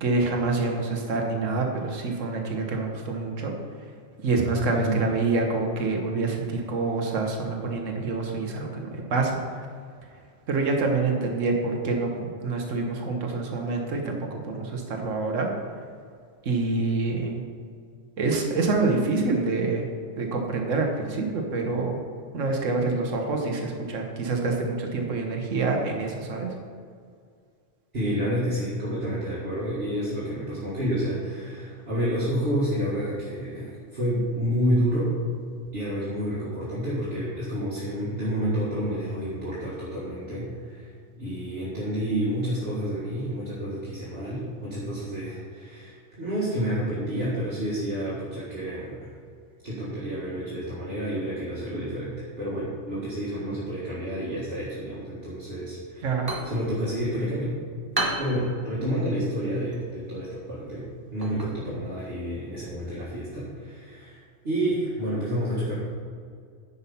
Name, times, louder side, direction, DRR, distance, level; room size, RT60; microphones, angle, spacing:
voice 1, 0.0-3.5 4.2-9.4 10.5-14.2 14.5-15.5 16.4-17.4 18.2-19.8 20.2-22.0 22.3-26.5 56.0-56.3, right 3 dB, 85° right, 2 dB, 1.5 m, -26 dB
voice 2, 4.6-5.0 27.9-35.1 35.7-40.9 41.2-49.1 49.6-57.6 58.0-60.8 61.1-65.7, equal, 55° right, -9 dB, 2.1 m, -29 dB
sound 1, 55.9-63.4, right 2 dB, 20° right, 1.3 m, -37 dB
9.9 x 5.6 x 5.5 m, 2.2 s
omnidirectional pair, 1.3 m